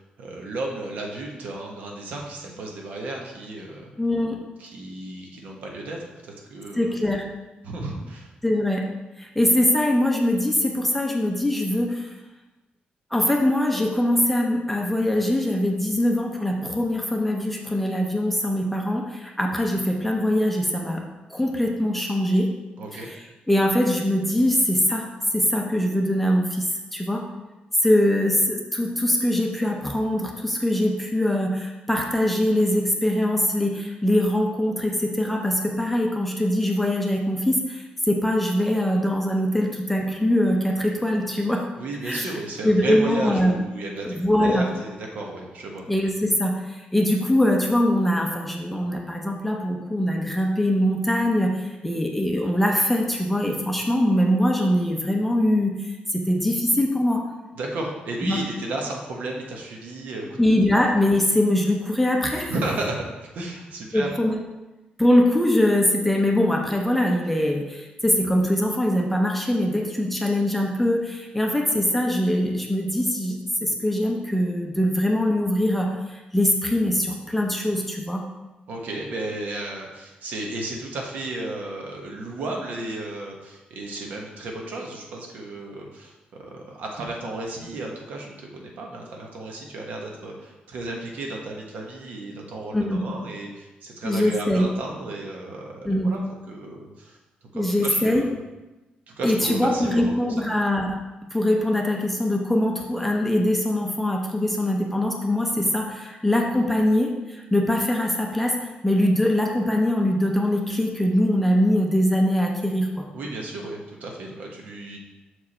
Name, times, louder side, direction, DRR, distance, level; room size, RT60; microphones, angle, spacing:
voice 1, 0.0-3.8 4.6-6.9 7.6-8.3 22.8-23.1 41.8-45.9 57.5-60.4 62.5-63.0 63.3-64.1 78.7-97.2 97.5-98.4 99.1-100.5 113.1-115.0, right 2 dB, 65° right, 0 dB, 1.2 m, -33 dB
voice 2, 4.0-4.4 6.8-7.3 8.4-8.8 9.2-12.1 13.1-21.0 21.3-22.5 22.9-23.2 23.5-25.1 25.3-27.3 27.8-41.6 42.0-42.4 42.6-43.6 44.0-44.7 45.9-57.2 58.2-58.4 60.4-62.5 63.9-64.4 65.0-78.2 92.7-93.0 94.0-94.7 95.8-96.1 97.5-98.2 99.2-101.0 101.3-108.6 108.8-113.0, left 1 dB, 5° left, 0 dB, 0.6 m, -22 dB
6.4 x 4.8 x 4.2 m, 1.1 s
wide cardioid pair, 170°, 3 cm